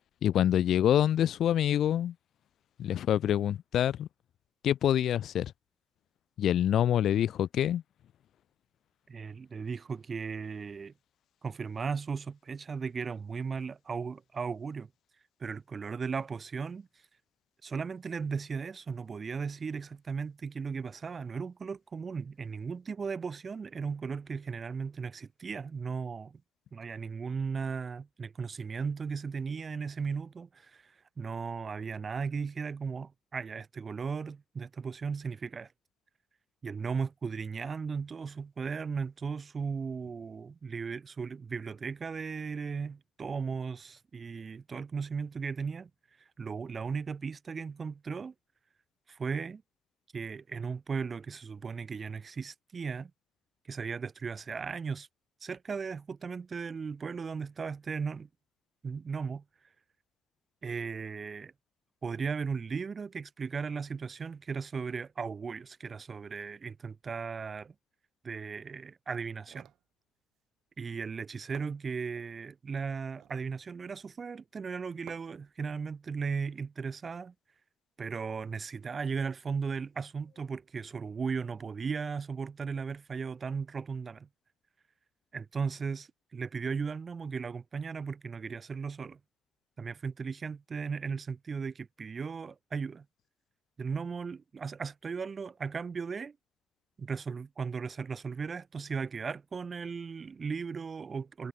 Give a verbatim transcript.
Y cuando llegó donde su amigo, le fue a preguntar qué podía hacer. Y el gnomo le dijo que, Eh, le dijo que confirmaba sus sospechas de que era un muy mal au- augurio, pero el color de la poción solamente les decía eso, no podía decir exactamente qué es lo que pasaba, no era un color común, en ningún tipo de poción era un color que generalmente no existía, no, no había ninguna, en el conocimiento que se tenía en ese minuto, no había nada que dijera como, ah, ya, este color de esta poción significa esto. Y el gnomo escudriñando en todos sus cuadernos, en toda su, libre- su li- biblioteca de tomos y todo el conocimiento que tenía, lo- la única pista que encontró fue que en un pueblo que se supone que ya no existía, que se había destruido hace años, cerca de justamente del pueblo donde estaba este no- gnomo, eh, podría haber un libro que explicara la situación que era sobre augurios, que era sobre intentar de adivinación. Y el hechicero que la adivinación no era su fuerte, no era lo que le- generalmente le interesaba, pero necesitaba llegar al fondo del asunto porque su orgullo no podía soportar el haber fallado tan rotundamente. Entonces le pidió ayuda al gnomo que lo acompañara porque no quería hacerlo solo. También fue inteligente en, en el sentido de que pidió ayuda. Y el gnomo l- ace- aceptó ayudarlo a cambio de resol- cuando se resolviera esto, se iba a quedar con el libro o, o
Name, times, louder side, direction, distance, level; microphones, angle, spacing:
voice 1, 0.2-2.1 2.8-4.1 4.6-5.5 6.4-7.8, left 10 dB, 60° left, 0.5 m, -26 dB
voice 2, 9.1-10.9 11.4-14.9 15.4-16.9 17.6-26.4 26.7-35.7 36.6-45.9 46.4-48.3 49.1-49.6 50.1-53.1 53.7-55.1 55.4-58.3 58.8-59.4 60.6-61.5 62.0-67.7 68.2-69.7 70.8-77.3 78.0-84.3 85.3-89.2 89.8-93.0 93.8-96.4 97.0-101.5, right 5 dB, 30° right, 0.7 m, -36 dB
sound 1, 69.3-69.8 71.1-71.2 71.5-72.3 73.0-73.5 75.1-75.5, right 12 dB, 70° right, 1.1 m, -54 dB
cardioid pair, 130°, 0 cm